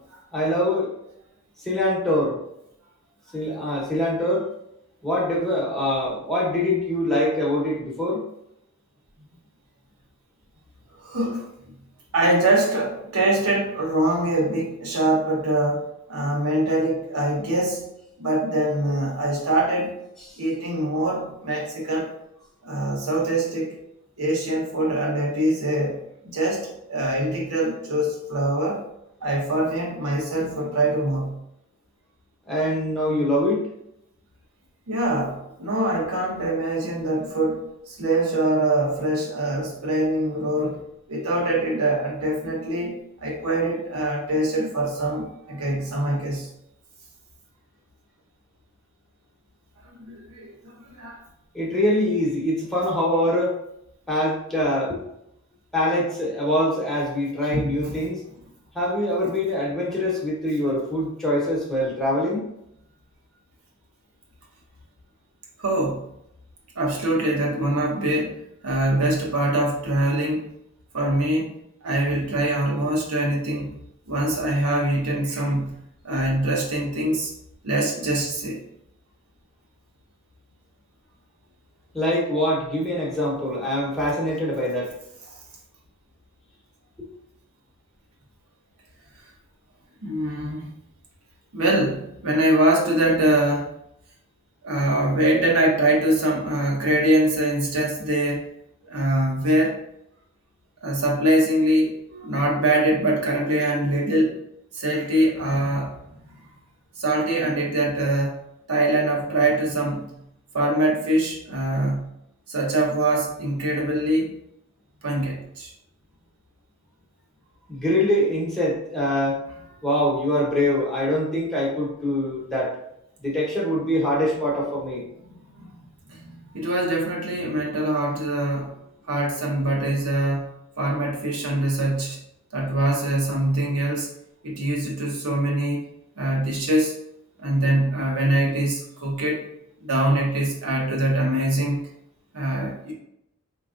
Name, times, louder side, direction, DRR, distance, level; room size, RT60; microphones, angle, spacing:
voice 1, 0.3-0.9 1.6-2.4 3.3-4.4 5.0-8.2 20.3-20.4 32.5-33.6 51.5-53.6 54.1-55.0 55.7-58.2 58.7-62.5 81.9-84.9 117.7-119.4 119.8-122.7 123.2-125.0, left 1 dB, ahead, -6 dB, 1.0 m, -24 dB
voice 2, 11.0-11.4 12.1-17.9 18.2-20.0 20.4-22.1 22.6-23.8 24.2-26.0 26.2-28.8 29.2-31.3 34.9-37.6 37.9-40.8 41.1-46.5 50.0-50.5 50.9-51.2 57.5-58.0 65.6-66.0 66.7-68.3 68.6-70.5 70.9-71.5 71.8-73.7 74.1-75.7 76.0-77.3 77.6-78.6 90.0-90.7 91.5-93.7 94.6-98.5 98.9-99.7 100.8-104.3 104.7-105.9 107.0-108.3 108.7-110.0 110.5-112.1 112.5-114.3 115.0-115.7 125.3-125.7 126.1-128.7 129.1-130.5 130.8-132.2 132.5-134.1 134.4-135.9 136.2-136.9 137.4-139.4 139.8-141.8 142.3-142.9, right 1 dB, 85° right, -2 dB, 1.2 m, -23 dB
4.7 x 3.0 x 2.5 m, 0.78 s
head